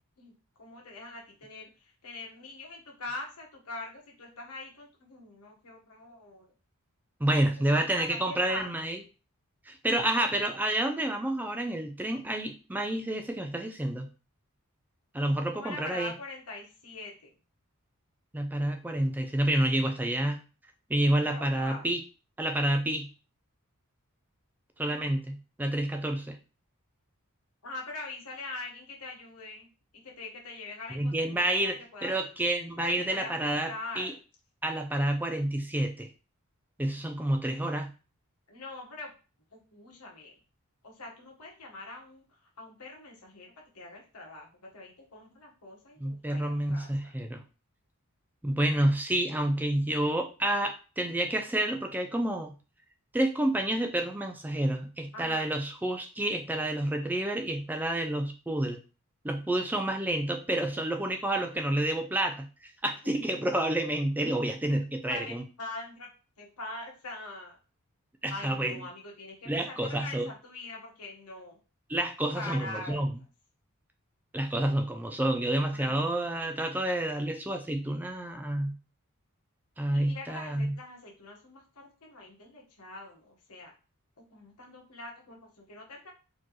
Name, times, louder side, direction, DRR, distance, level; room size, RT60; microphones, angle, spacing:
voice 1, 0.6-6.4 7.7-8.7 15.5-17.3 21.3-21.9 27.6-29.7 30.0-32.2 32.8-34.1 38.5-39.1 39.5-40.3 40.8-42.2 42.6-46.4 46.7-47.1 55.1-55.5 63.0-63.6 65.1-66.1 66.4-67.6 68.3-71.6 72.3-73.1 75.7-76.4 79.9-83.7 84.2-86.1, left 2 dB, 85° left, -1 dB, 1.4 m, -43 dB
voice 2, 7.2-9.0 9.7-14.1 15.1-16.1 18.3-20.4 20.9-22.0 22.4-23.1 24.8-26.4 30.9-34.1 34.6-36.1 36.8-37.9 46.0-47.4 48.4-52.5 53.1-58.8 59.2-65.4 68.2-68.8 69.5-70.3 71.9-73.1 74.3-78.8 79.8-80.8, right 1 dB, 10° right, 5 dB, 0.3 m, -29 dB
4.3 x 2.9 x 3.1 m, 0.34 s
head